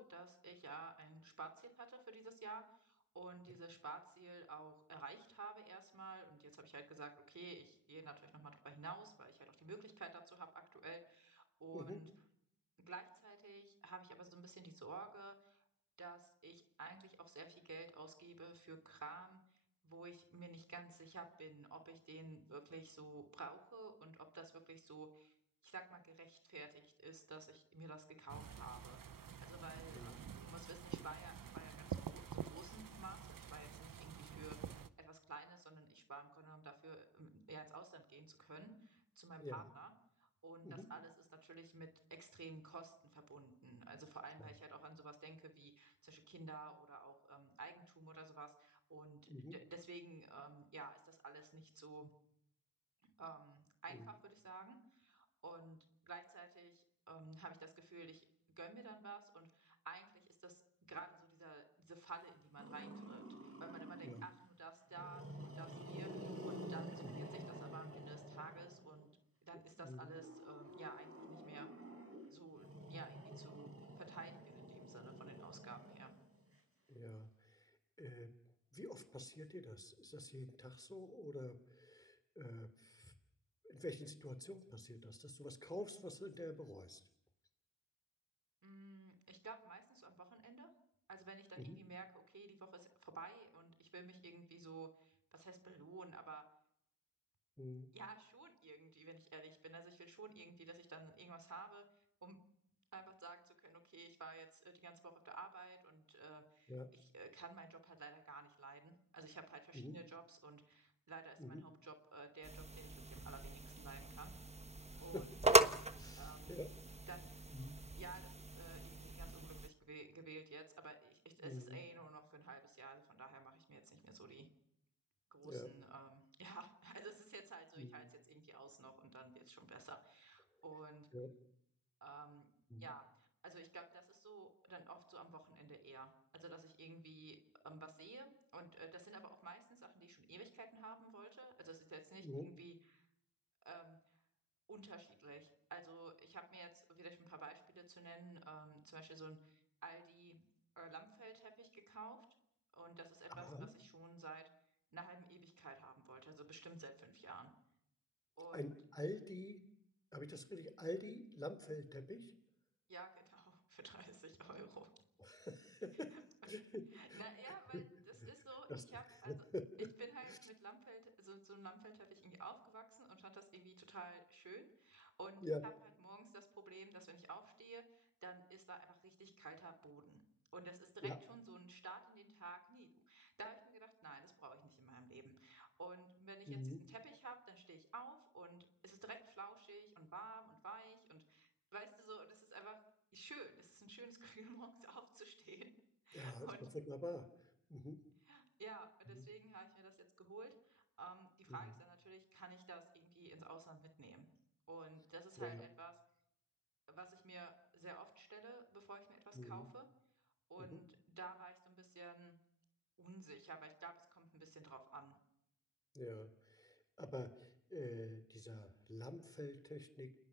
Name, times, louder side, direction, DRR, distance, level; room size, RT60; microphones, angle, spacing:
voice 1, 0.0-12.1 12.9-15.6 16.0-19.4 19.8-25.3 25.6-39.9 40.2-52.1 53.2-58.2 58.6-60.6 60.9-69.1 69.4-71.7 72.3-73.7 74.0-76.1 88.6-90.7 91.1-96.4 97.9-101.8 102.2-102.4 102.9-114.3 115.0-115.2 116.2-116.6 117.1-117.3 118.0-124.5 125.3-131.1 132.0-132.5 132.8-137.4 137.6-143.1 143.6-144.2 144.7-150.4 150.8-152.2 152.7-154.5 154.9-157.5 158.4-158.7 162.9-164.9 166.1-166.2 166.9-169.3 170.0-175.5 176.0-180.2 180.5-192.8 193.1-195.7 196.1-196.7 198.3-204.3 204.7-205.9 206.9-209.9 210.5-212.4 213.0-215.2, right 3 dB, 60° right, 9 dB, 3.0 m, -54 dB
sound 1, 28.3-34.9, right 8 dB, 85° right, 0.9 m, -49 dB
voice 2, 49.3-49.6 53.9-54.1 64.0-64.2 67.0-67.2 69.8-70.1 76.9-78.3 78.7-83.1 83.6-87.0 91.6-91.8 97.6-97.9 106.7-106.9 109.7-110.0 111.4-111.6 114.9-115.2 115.6-115.7 116.0-116.7 117.5-117.8 121.4-121.8 125.4-125.7 127.8-128.0 131.1-131.3 132.7-132.9 142.2-142.5 153.3-153.7 158.5-159.6 160.1-162.3 165.2-166.2 166.4-167.2 167.7-167.8 168.2-168.3 168.7-168.8 169.2-169.9 170.2-170.4 175.4-175.6 181.0-181.2 186.5-186.8 196.1-196.5 196.7-198.0 199.1-199.2 201.5-201.7 205.4-205.6 209.3-209.7 210.6-210.8 215.9-220.1, left 1 dB, 10° left, 11 dB, 3.1 m, -49 dB
Growling, 62.6-64.3 64.9-69.0 70.0-76.5, equal, 45° right, 6.2 m, -51 dB
sound 2, 112.4-119.7, right 2 dB, 20° right, 1.2 m, -39 dB
29.5 x 20.0 x 6.0 m, 0.74 s
cardioid pair, 45°, 33 cm